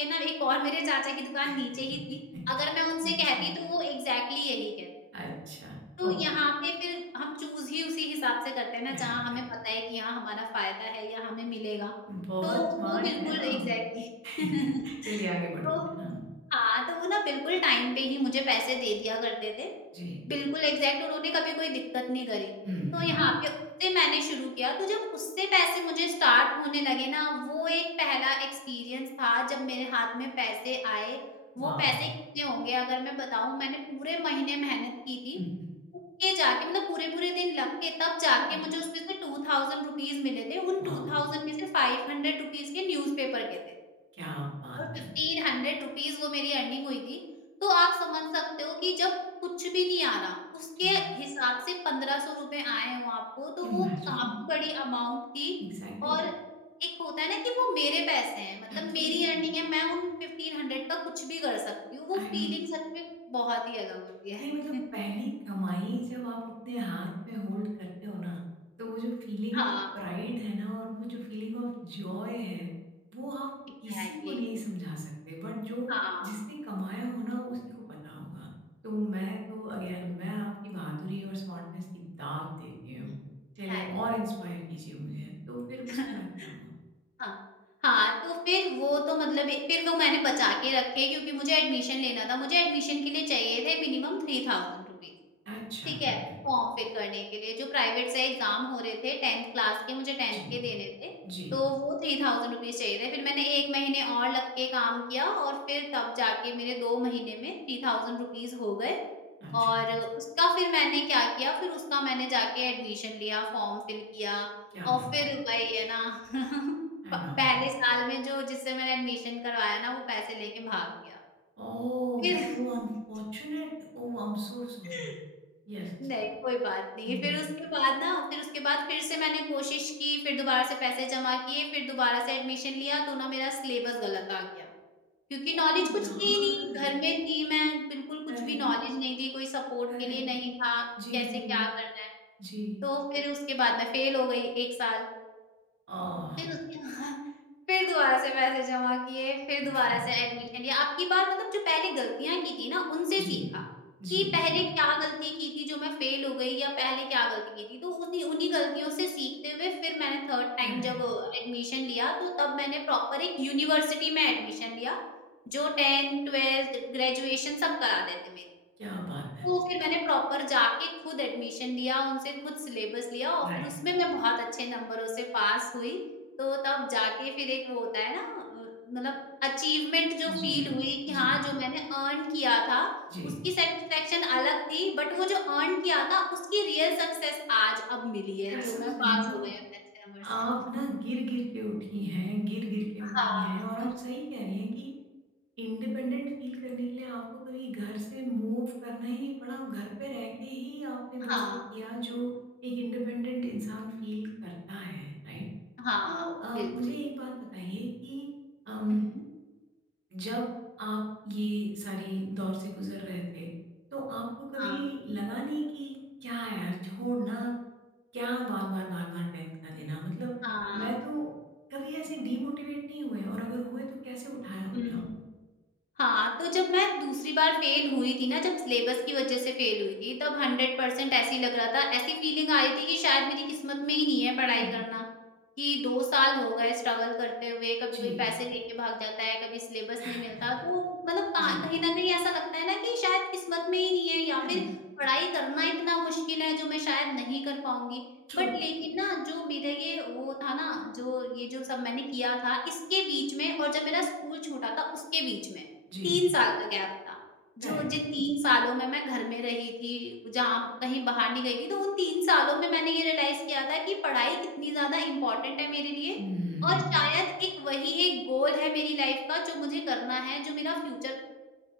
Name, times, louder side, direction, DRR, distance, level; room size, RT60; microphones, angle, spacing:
voice 1, 0.0-2.2 2.5-4.9 6.0-11.9 12.4-14.1 14.4-15.2 15.6-16.2 16.5-19.7 20.3-22.5 22.9-23.5 23.8-31.2 31.6-35.4 36.2-43.7 44.8-47.2 47.6-49.2 49.4-55.6 56.0-56.3 56.8-64.4 64.7-64.8 69.5-69.9 73.9-74.4 75.9-76.3 83.0-83.2 83.7-84.0 85.9-86.5 87.2-87.4 87.8-95.1 95.9-96.2 96.4-101.1 101.5-109.0 109.5-114.5 114.8-116.8 117.1-121.2 122.2-122.5 124.8-125.2 126.0-134.7 135.3-135.9 136.2-140.9 141.1-142.1 142.8-145.1 146.4-147.2 147.7-153.6 154.1-165.0 165.5-168.4 169.4-176.0 176.4-179.2 179.4-182.9 183.4-189.6 189.9-190.2 193.0-193.9 201.3-201.6 205.8-206.3 206.5-206.7 208.9-209.2 214.6-214.8 220.4-220.9 224.7-225.2 226.0-235.0 235.6-244.6 245.0-248.0 248.3-255.6 256.0-257.1 257.6-266.2 266.6-271.1, left 3 dB, 45° left, 3 dB, 0.4 m, -29 dB
voice 2, 3.0-3.4 5.1-5.8 6.0-6.2 8.9-9.4 12.1-13.7 14.2-14.5 14.8-16.2 19.9-20.2 22.6-23.2 31.5-32.0 35.3-35.5 38.3-38.6 40.8-41.1 44.2-45.1 50.8-51.0 53.6-54.3 55.6-56.2 58.7-59.4 62.1-62.6 64.4-68.4 68.8-69.7 69.9-72.7 73.1-73.5 73.8-75.9 76.2-78.5 78.8-83.1 83.6-86.7 95.5-96.3 100.3-100.6 101.2-101.5 109.4-109.8 114.7-115.1 117.0-117.4 121.6-123.7 123.9-125.1 125.7-125.9 127.0-127.3 135.5-136.9 138.3-138.6 139.9-140.2 141.0-141.6 142.4-142.8 145.9-146.4 149.7-149.8 153.1-153.5 154.0-154.6 160.6-161.0 168.8-169.5 173.4-173.7 180.3-180.6 181.1-181.3 183.1-183.3 188.5-189.5 190.2-194.9 195.6-202.3 202.6-205.5 206.0-208.3 208.7-209.1 210.1-210.5 210.8-213.5 213.9-217.6 218.1-220.3 220.7-221.3 221.7-225.0 234.5-234.7 237.9-238.2 240.0-240.4 241.4-241.6 244.4-244.6 248.3-248.5 255.9-256.1 257.6-257.8 266.2-267.0, right 1 dB, 75° right, -1 dB, 0.7 m, -36 dB
3.9 x 2.2 x 2.7 m, 1.2 s
head